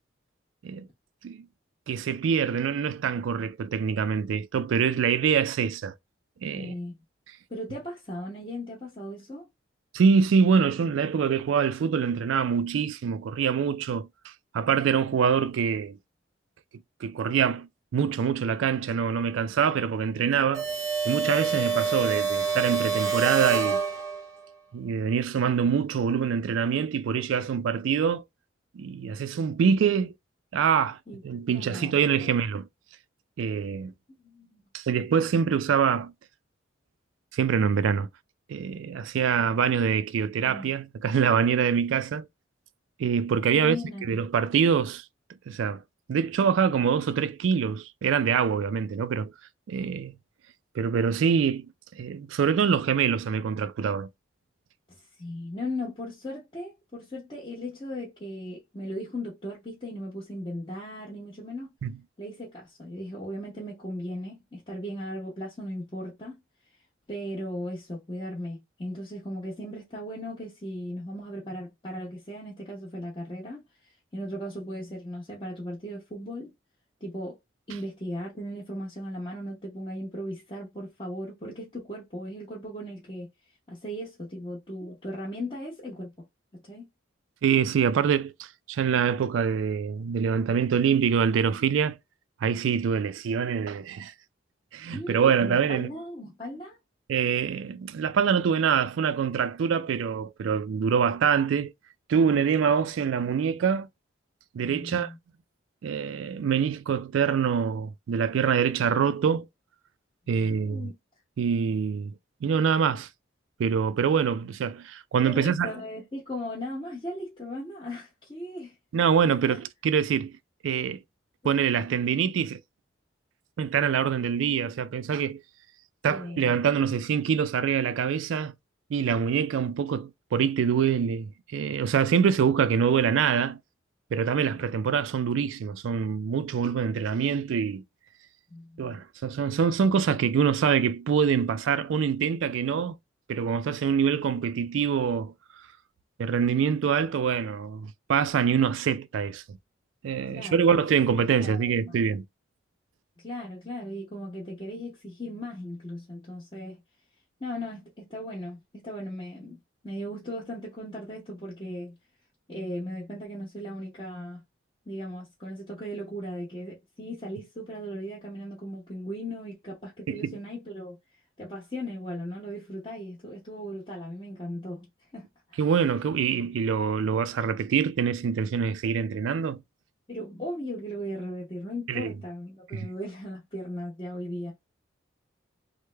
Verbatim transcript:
eh, que se pierde, no, no es tan correcto técnicamente esto, pero es, la idea es esa. Eh, Sí. ¿Pero te ha pasado, Neyen? ¿Te ha pasado eso? sí, sí, bueno, yo en la época que jugaba al fútbol entrenaba muchísimo, corría mucho, aparte era un jugador que, que, que corría mucho, mucho la cancha, no, no me cansaba, pero porque entrenaba, y muchas veces me pasó de, de estar en pretemporada y de venir sumando mucho volumen de entrenamiento y por ahí llegas a un partido y haces un pique, ah, Y el pinchacito ahí en el cagaste. gemelo. Eh, y después siempre usaba, siempre no en verano, eh, hacía baños de crioterapia acá en la bañera de mi casa, eh, porque Qué había veces que de buena. los partidos, o sea, de hecho yo bajaba como dos o tres kilos, eran de agua obviamente, ¿no? Pero, eh, pero, pero sí, eh, sobre todo en los gemelos se me contracturaban. Sí, no, no, por suerte, por suerte el hecho de que me lo dijo un doctor, viste, y no me puse a inventar, ni mucho menos, le hice caso. Yo dije, obviamente me conviene, estar bien a largo plazo no importa, pero eso, cuidarme. Entonces, como que siempre está bueno que si nos vamos a preparar para lo que sea, en este caso fue la carrera, en otro caso puede ser, no sé, para tu partido de fútbol, tipo, investigar, tener la información a la mano, no te pongas a improvisar, por favor, porque es tu cuerpo, es el cuerpo con el que hacéis eso, tipo, tu, tu herramienta es el cuerpo, ¿cachai? Sí, sí, aparte, ya en la época de, de levantamiento olímpico, de halterofilia, ahí sí tuve lesiones. Pero bueno, ¿En la también espalda? en, ¿En la espalda? eh, la espalda no tuve nada, fue una contractura, pero, pero duró bastante. Tuve un edema óseo en la muñeca derecha, eh, menisco terno de la pierna derecha roto, eh, Mm. y, y no, nada más. Pero, pero bueno, o sea, cuando Qué empezás lento, a, me decís como nada más, ya listo, más nada. ¿Qué? no, bueno, pero quiero decir, eh, ponele las tendinitis, están a la orden del día. O sea, pensá que estás Sí, levantando, no sé, cien kilos arriba de la cabeza y la muñeca un poco por ahí te duele. Eh, o sea, siempre se busca que no duela nada, pero también las pretemporadas son durísimas, son mucho volumen de entrenamiento y, y bueno, son, son, son, son cosas que, que uno sabe que pueden pasar. Uno intenta que no, pero cuando estás en un nivel competitivo de rendimiento alto, bueno, pasan y uno acepta eso. Eh, yo igual no claro, estoy en sí, competencia, así que claro. estoy bien. Claro, claro, y como que te queréis exigir más incluso, entonces, no, no, est- está bueno, está bueno, me, me dio gusto bastante contarte esto porque eh, me doy cuenta que no soy la única, digamos, con ese toque de locura de que sí, salís súper adolorida caminando como un pingüino y capaz que te lesionáis, pero te apasiona igual, ¿o ¿no? Lo disfrutáis, estuvo, estuvo brutal, a mí me encantó. Qué bueno, qué- y, y lo, lo vas a repetir? ¿Tenés intenciones de seguir entrenando? Pero obvio que lo voy a repetir, no Eh, importa lo que me duelen las piernas ya hoy día.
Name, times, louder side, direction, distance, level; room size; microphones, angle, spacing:
voice 1, 1.9-5.9 6.4-6.7 9.9-14.1 14.5-16.0 17.0-20.7 21.0-23.8 24.7-28.2 28.7-30.1 30.5-31.0 31.2-32.6 33.4-33.9 34.7-36.1 37.3-38.1 38.5-42.3 43.0-43.8 44.1-45.0 45.5-45.8 46.1-49.3 49.7-50.1 50.8-54.1 61.8-62.0 87.4-92.0 92.4-94.1 94.7-95.9 97.1-101.7 102.1-103.9 104.5-105.1 105.8-109.5 110.3-110.9 111.4-112.1 112.4-113.1 113.6-115.7 118.9-120.3 120.6-121.0 121.4-122.6 123.6-125.4 126.0-128.5 128.9-133.6 134.1-137.8 138.8-142.9 143.3-145.3 146.2-149.6 150.0-152.2 170.1-170.3 175.6-179.6 181.9-182.1 182.7-182.9, right 7 dB, 80° right, 0.3 m, -25 dB
voice 2, 6.4-7.0 7.5-9.4 31.1-31.2 31.5-32.3 34.1-34.6 40.4-40.7 43.5-44.2 55.0-61.7 62.2-66.4 67.1-73.6 74.1-76.5 77.0-77.4 77.7-83.3 83.7-86.1 86.6-86.9 94.9-96.8 104.6-105.2 110.3-110.9 115.2-118.7 119.4-119.6 126.1-126.6 138.5-139.0 150.3-150.7 150.9-151.7 153.2-156.8 157.4-159.6 159.8-161.9 162.5-164.4 164.9-171.0 171.4-174.9 175.1-175.6 180.1-184.5, equal, 25° left, 0.9 m, -37 dB
sound 1, 20.5-24.4, right 5 dB, 20° right, 0.8 m, -27 dB
3.2 x 2.1 x 3.2 m
head